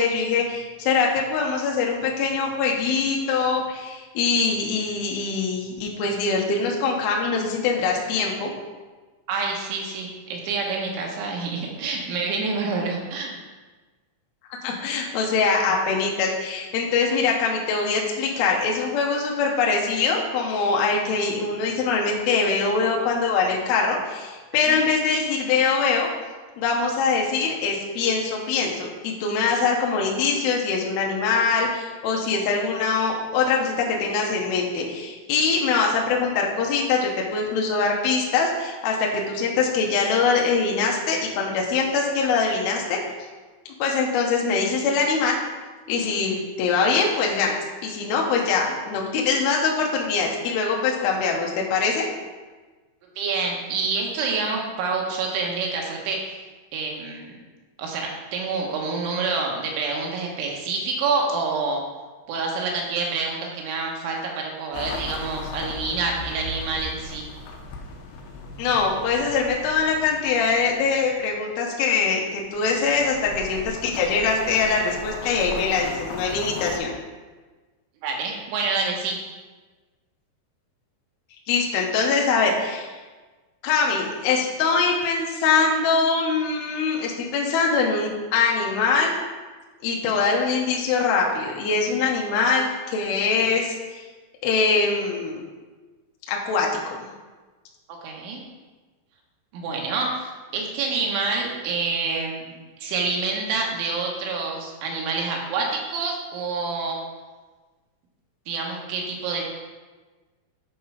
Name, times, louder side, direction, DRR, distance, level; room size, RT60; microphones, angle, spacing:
voice 1, 0.0-8.5 14.6-26.1 26.6-43.0 43.8-45.4 45.9-52.1 68.6-76.9 81.5-82.9 83.6-89.2 89.8-94.0 94.4-95.5 96.3-97.1, left 4 dB, 70° left, -1 dB, 2.4 m, -23 dB
voice 2, 9.3-13.4 24.7-24.8 53.2-56.4 56.7-57.3 57.8-61.8 62.3-67.2 78.0-79.2 98.0-98.4 99.5-100.3 100.5-102.5 102.8-107.0 108.5-109.4, right 4 dB, 80° right, 0 dB, 3.6 m, -27 dB
sound 1, 64.7-71.2 72.4-76.8, left 3 dB, 90° left, 3.5 m, -37 dB
9.2 x 4.5 x 5.7 m, 1.3 s
omnidirectional pair, 5.5 m